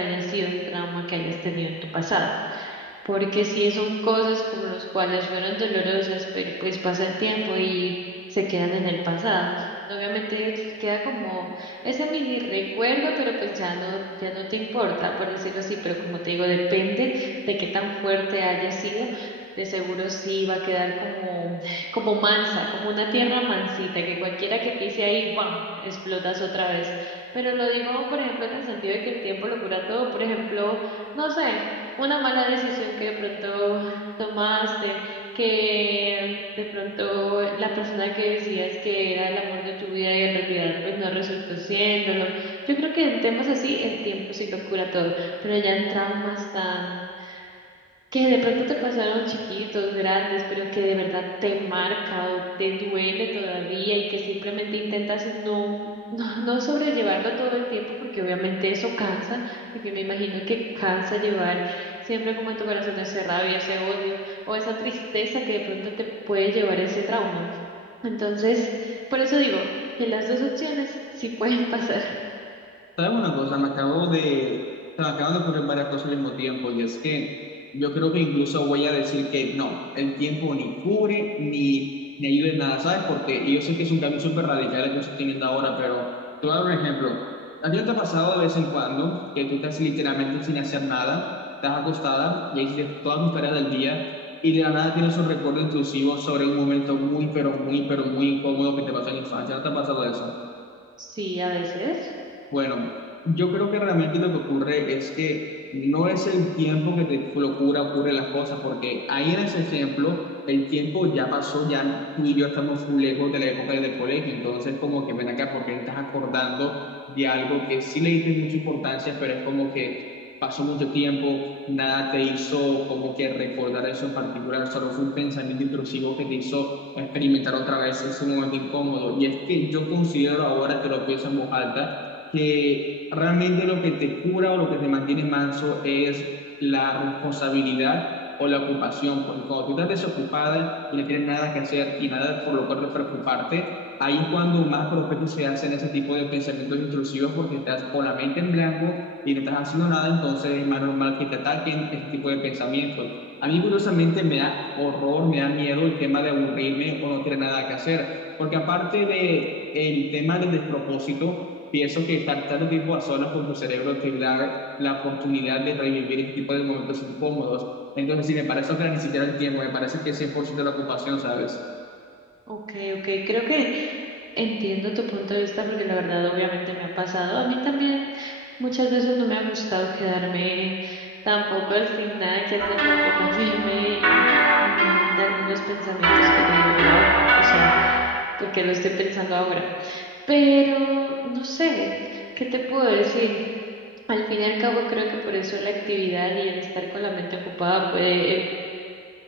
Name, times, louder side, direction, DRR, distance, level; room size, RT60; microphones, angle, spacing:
voice 1, 0.0-8.0 8.3-47.5 48.1-67.5 68.0-69.7 70.0-72.2 101.0-102.1 172.5-174.0 174.4-193.4 194.1-198.4, right 1 dB, 20° right, 1 dB, 0.4 m, -25 dB
voice 2, 73.0-74.6 75.0-77.3 77.7-81.9 82.2-86.1 86.4-87.2 87.6-91.3 91.6-94.0 94.4-100.3 102.5-102.9 103.2-105.4 105.7-116.8 117.1-119.9 120.4-121.4 121.7-126.7 127.0-131.9 132.3-132.8 133.1-136.3 136.6-138.0 138.4-143.7 144.0-153.1 153.4-158.1 158.4-159.5 159.7-161.4 161.7-164.5 164.8-167.6 167.9-171.6, left 2 dB, 45° left, 5 dB, 0.3 m, -24 dB
sound 1, 182.6-188.0, right 1 dB, 90° right, 0.8 m, -19 dB
8.4 x 3.1 x 4.3 m, 2.3 s
head